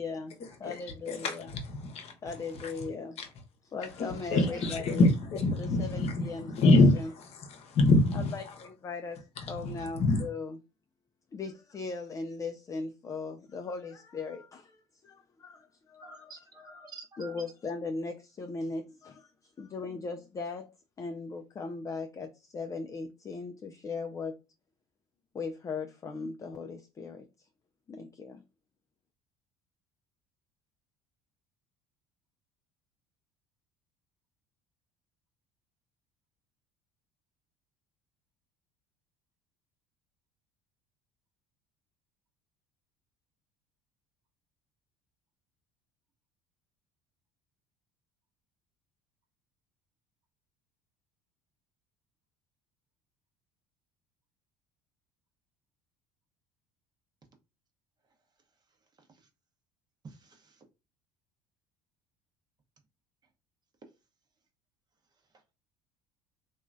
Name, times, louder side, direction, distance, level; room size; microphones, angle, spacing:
voice 1, 0.0-1.5 2.2-3.2 3.7-5.0 5.5-7.1 7.5-7.6 8.1-10.6 11.3-16.3 16.6-16.9 17.2-24.4 25.3-27.5 27.9-28.4, left 4 dB, 25° left, 0.4 m, -39 dB
voice 2, 0.6-2.1 2.6-2.7 3.2-3.3 4.3-6.2 6.5-8.5 9.4-10.3, left 2 dB, 50° left, 0.8 m, -26 dB
voice 3, 4.2-4.7 16.0-17.4 59.0-59.3 60.0-60.6, right 4 dB, 30° right, 0.8 m, -50 dB
2.9 x 2.3 x 2.4 m
hypercardioid pair, 70°, 13 cm